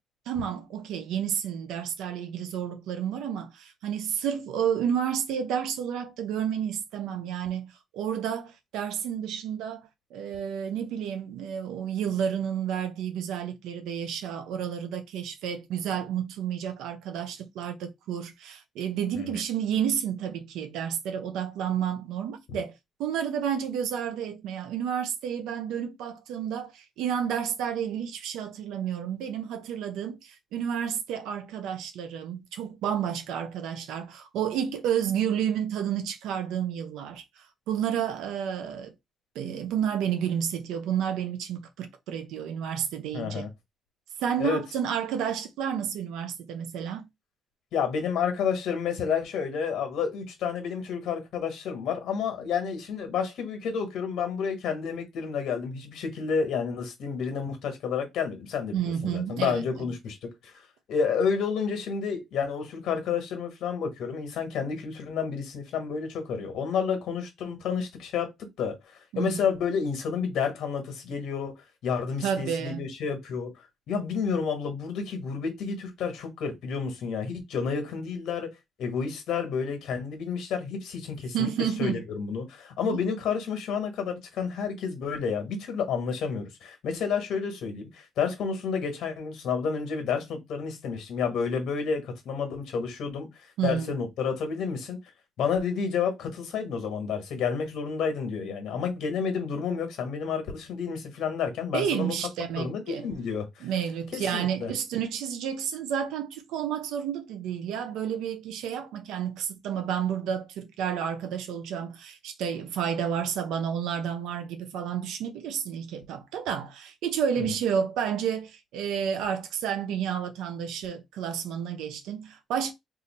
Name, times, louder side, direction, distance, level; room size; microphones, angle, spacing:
voice 1, 0.3-22.7 23.0-38.9 39.3-43.5 44.2-47.1 58.7-59.9 69.1-69.4 72.2-72.8 81.3-82.0 82.9-83.0 93.6-94.0 101.7-103.1 103.6-122.7, right 8 dB, 90° right, 0.7 m, -31 dB
voice 2, 43.1-43.5 44.4-44.6 47.7-60.5 60.9-68.3 68.6-68.8 69.1-71.5 71.8-73.5 73.9-78.5 78.8-81.5 81.8-93.3 93.6-95.0 95.4-102.1 102.6-103.7 104.1-104.7 117.4-117.6, left 6 dB, 75° left, 1.3 m, -30 dB
2.7 x 2.6 x 4.2 m
cardioid pair, 90°, 0 cm